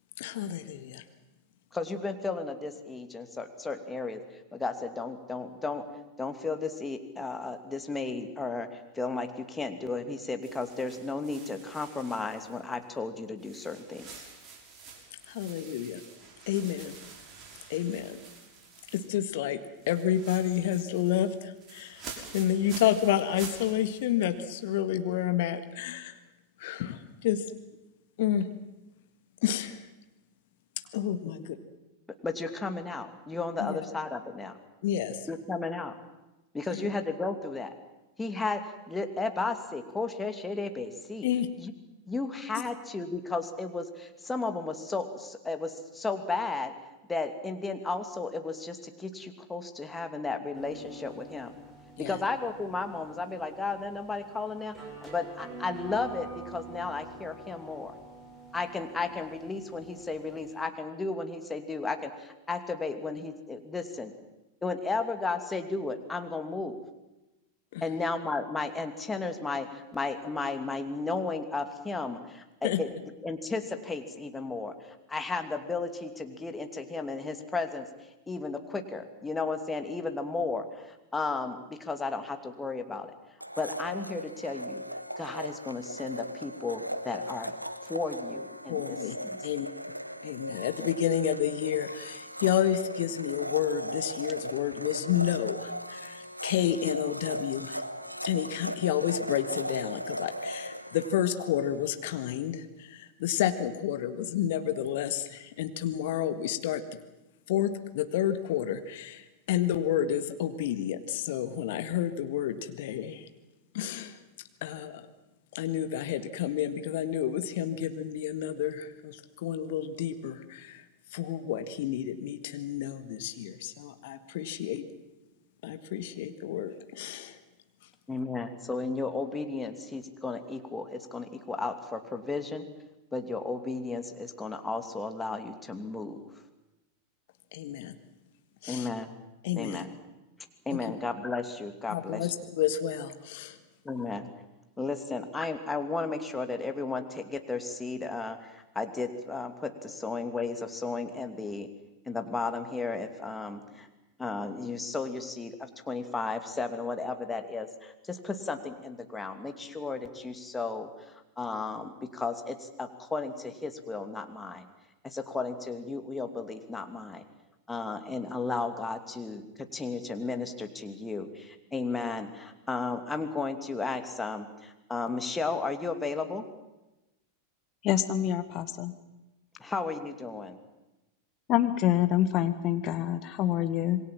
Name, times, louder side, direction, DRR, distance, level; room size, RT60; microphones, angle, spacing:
voice 1, 0.2-1.0 15.3-16.0 16.5-16.9 17.7-18.2 18.9-19.6 19.9-22.0 22.3-26.2 26.6-27.4 28.2-28.5 29.4-29.8 30.9-31.6 33.6-33.8 34.8-35.2 36.7-36.9 41.2-41.5 52.0-52.1 67.7-67.8 72.6-72.8 88.7-89.2 89.4-89.7 90.2-97.8 98.2-106.8 107.5-113.3 113.7-114.2 114.6-115.1 115.5-120.8 121.1-124.8 125.6-127.3 137.5-137.9 138.6-138.9 139.4-139.8 140.7-140.9 141.9-143.6, left 11 dB, 55° left, 10 dB, 1.7 m, -30 dB
voice 2, 1.7-4.2 4.5-5.9 6.2-14.1 31.4-31.5 32.2-34.6 35.3-36.0 36.5-37.7 38.2-41.3 41.6-41.7 42.1-46.7 47.1-51.5 52.0-54.7 55.0-58.0 58.5-64.1 64.6-66.8 67.8-72.9 73.2-77.9 78.3-83.1 83.6-84.8 85.2-87.5 87.9-89.0 89.3-89.4 128.1-132.6 133.1-136.2 138.7-139.1 139.5-139.9 140.7-142.3 143.8-144.3 144.8-151.7 152.1-153.9 154.2-164.7 165.0-167.2 167.7-176.4 179.6-180.6, left 3 dB, 10° left, 7 dB, 2.6 m, -34 dB
Plastic bag, 10.4-13.0 13.4-19.3 19.6-24.8, right 5 dB, 30° right, 6.0 m, -48 dB
sound 1, 50.5-60.6, right 2 dB, 10° right, 6.7 m, -47 dB
Domestic sounds home sounds, 83.4-102.2, equal, 90° right, 0.9 m, -38 dB
voice 3, 177.8-178.9 181.5-184.0, left 12 dB, 35° left, 10 dB, 1.9 m, -26 dB
27.0 x 22.5 x 7.6 m, 0.99 s
figure-of-eight pair, 90°, 0 cm